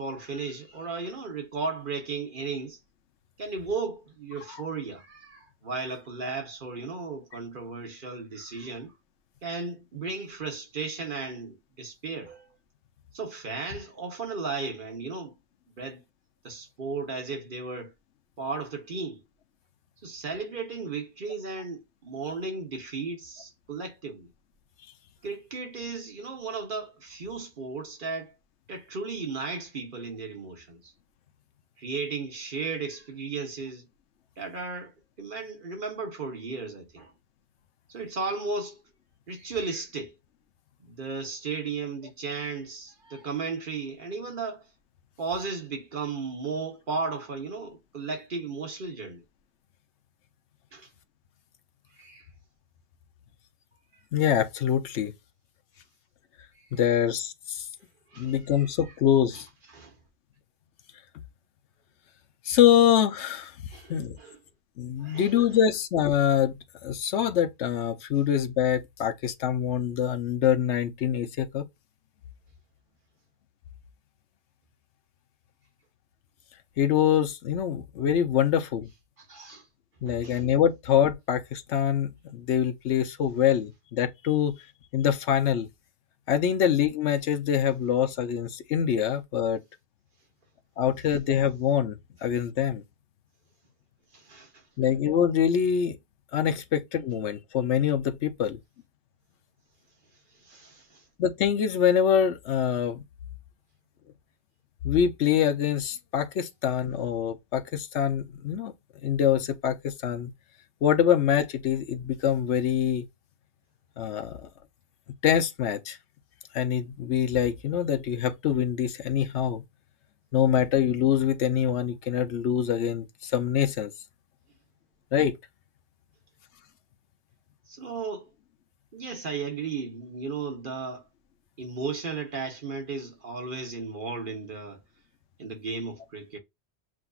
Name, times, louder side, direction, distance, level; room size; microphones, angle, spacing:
voice 1, 0.0-2.8 3.4-8.9 9.4-12.5 13.1-15.4 15.8-16.0 16.4-17.9 18.4-19.2 20.0-24.3 25.2-28.3 28.7-30.9 31.8-33.9 34.4-37.1 37.9-38.8 39.3-40.2 40.8-44.6 45.2-49.2 50.7-50.9 52.0-52.3 58.1-58.7 59.3-59.4 59.7-60.0 63.7-64.4 65.0-65.6 79.2-79.6 80.0-80.5 94.1-94.6 100.4-101.0 127.7-128.3 128.9-131.0 131.6-134.8 135.4-136.4, right 4 dB, 50° right, 1.2 m, -35 dB
voice 2, 54.1-55.1 56.7-57.6 58.2-59.5 62.5-63.5 63.9-64.2 64.8-71.7 76.8-78.9 80.0-84.5 84.9-85.7 86.3-89.6 90.8-92.0 92.2-92.8 94.8-96.0 96.3-98.6 101.2-103.0 104.8-108.7 109.0-110.3 110.8-113.1 114.0-114.3 115.2-116.0 116.5-119.6 120.3-123.9 125.1-125.3, left 9 dB, 85° left, 1.0 m, -25 dB
7.5 x 2.6 x 2.4 m
omnidirectional pair, 1.2 m